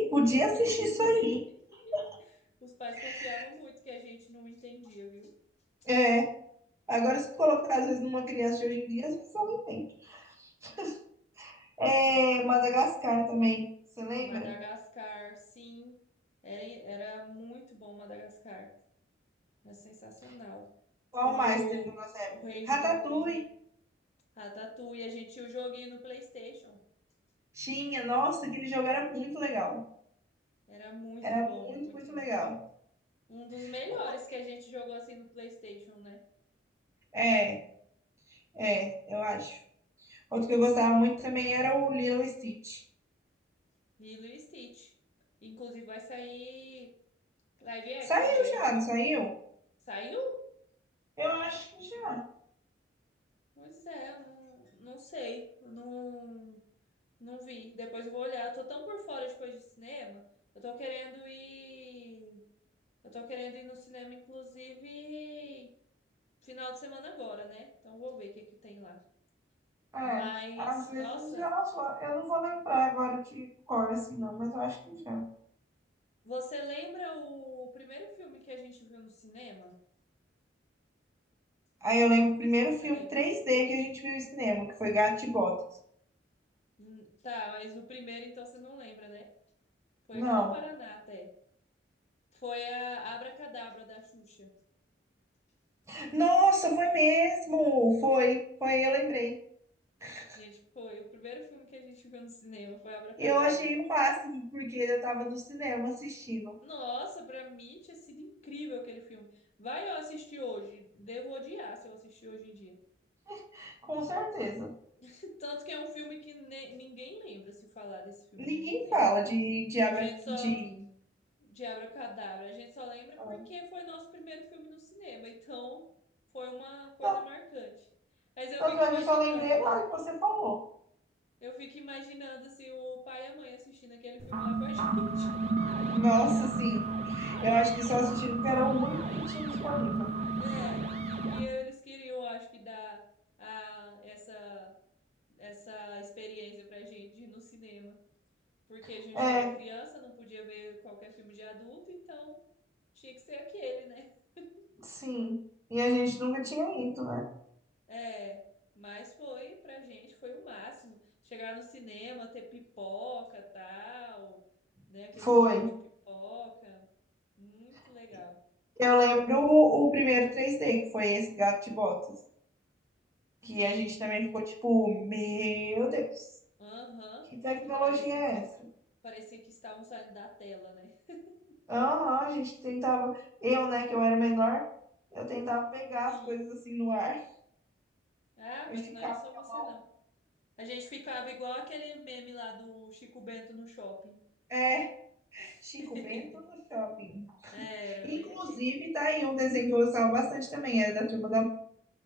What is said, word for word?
Podia assistir isso aí. Os pais confiavam muito que a gente não entendia, viu? É. Agora, se colocar, às vezes, numa criança de hoje em dia, as pessoas não entendem. É, Madagascar também, você lembra? Madagascar, sim. Era, era muito bom Madagascar. Era sensacional. Qual mais teve no nosso época? Ratatouille. Ratatouille. A gente tinha o joguinho no PlayStation. Tinha. Nossa, aquele jogo era muito legal. Era muito Era bom. muito, muito, muito legal. Um dos melhores que a gente jogou assim no PlayStation, né? É. É, eu acho. Outro que eu gostava muito também era o Lilo e Stitch. Lilo e Stitch. Inclusive vai sair live action. Saiu já, não saiu? Saiu? Eu acho que já. Pois é, eu não, não sei. Eu não, não vi. Depois eu vou olhar. Eu tô tão por fora de coisa de cinema. Eu tô querendo ir. Eu tô querendo ir no cinema, inclusive, final de semana agora, né? Então vou ver o que, que tem lá. É, Mas, às vezes nossa, já lançou. Eu não vou lembrar agora de cor assim, não, mas eu acho que já. você lembra o primeiro filme que a gente viu no cinema? Aí eu lembro o primeiro filme três D que a gente viu no cinema, que foi Gato e Botas. Hum, Tá, mas o primeiro então você não lembra, né? Foi aqui no Não. Paraná até. Foi a Abracadabra da Xuxa. Nossa, foi mesmo! Foi, foi, eu lembrei. Gente, foi o primeiro filme que a gente viu no cinema, foi Eu Abracadabra. achei o máximo, porque eu tava no cinema assistindo. Nossa, pra mim tinha sido incrível aquele filme. Vai eu assistir hoje, devo odiar se eu assistir hoje em dia. Com certeza. Tanto que é um filme que ne- ninguém lembra se falar desse filme. Ninguém fala de, de, A abra, gente só. de... De Abracadabra. A gente só lembra porque foi nosso primeiro filme no cinema. Então foi uma coisa marcante. Mas eu fico Eu só lembrei imaginando. agora que você falou. Eu fico imaginando assim, o pai e a mãe assistindo aquele filme lá com a gente. Nossa, sim. Eu acho que só assistiram porque era o único que tinha disponível. É. E eles queriam, acho que, dar a, essa, essa experiência pra gente de ir no cinema. Porque a gente era É, criança, não podia ver qualquer filme de adulto, então tinha que ser aquele, né? sim. E a gente nunca tinha ido, né? É, mas foi, pra gente, foi o máximo. Chegar no cinema, ter pipoca e tal, né? Aquele show de Foi. pipoca. Muito legal. Eu lembro o, o primeiro três D, que foi esse Gato de Botas. Que a gente também ficou tipo, meu Deus, Aham. que tecnologia é Parecia, essa? parecia que estavam saindo da tela, né? Aham, a gente tentava, eu, né, que eu era menor, eu tentava pegar as Sim. coisas assim no ar Ah, e mas não era ficava só com a você, mão. não. A gente ficava igual aquele meme lá do Chico Bento no shopping. É, Chico Bento no shopping. É, era bem assim. Inclusive, tá aí um desenho que eu gostava bastante também, era da turma da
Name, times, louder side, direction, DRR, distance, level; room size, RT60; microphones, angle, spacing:
voice 1, 0.0-1.4 1.9-2.0 3.0-3.4 5.9-6.3 6.9-10.9 11.4-13.6 14.0-14.5 21.1-21.8 22.1-22.3 22.7-23.4 27.6-29.8 31.2-32.6 37.1-37.6 38.5-39.6 40.1-42.8 48.1-49.3 51.2-52.2 69.9-70.2 70.6-71.1 71.3-75.2 81.8-85.6 90.1-90.5 95.9-99.4 100.0-100.4 103.2-106.5 113.3-114.7 118.4-120.1 120.4-120.6 123.2-123.4 127.0-127.2 128.6-130.6 135.9-140.1 149.1-149.5 154.9-155.4 155.7-157.2 165.2-165.7 168.8-172.0 173.4-176.2 177.4-178.4 181.7-184.6 185.1-187.2 188.7-189.2 189.5-189.7 194.5-194.9 195.3-197.5 198.1-201.4, equal, 15° right, 1 dB, 0.9 m, -29 dB
voice 2, 0.5-1.1 1.7-2.1 2.6-5.3 14.2-16.0 16.4-18.7 19.6-20.7 21.2-21.9 22.3-23.5 24.4-26.8 30.7-32.3 33.3-36.2 44.0-44.9 45.4-46.9 47.6-48.8 49.9-50.4 53.6-56.6 57.2-60.2 60.5-62.4 63.0-65.7 66.4-69.0 70.0-71.5 76.2-79.8 82.2-82.3 82.8-83.2 86.8-89.3 90.1-91.3 92.3-94.5 100.3-103.7 106.6-109.3 109.6-112.8 115.0-119.0 119.8-120.6 121.4-125.9 126.3-127.9 128.4-129.7 131.4-135.3 140.4-143.0 143.4-144.7 145.3-148.0 148.7-152.4 153.0-154.1 154.4-154.5 157.9-158.4 158.8-161.0 161.2-164.4 164.9-165.6 166.0-166.8 167.4-168.4 173.5-174.0 176.6-177.3 177.8-178.0 178.3-178.4 179.0-181.3 186.1-186.4 188.4-189.8 190.6-194.2 195.4-196.4 197.5-198.6, left 2 dB, 40° left, 1 dB, 1.1 m, -43 dB
sound 1, 134.2-141.4, right 3 dB, 40° right, 0.5 m, -32 dB
5.8 x 3.5 x 4.7 m, 0.65 s
head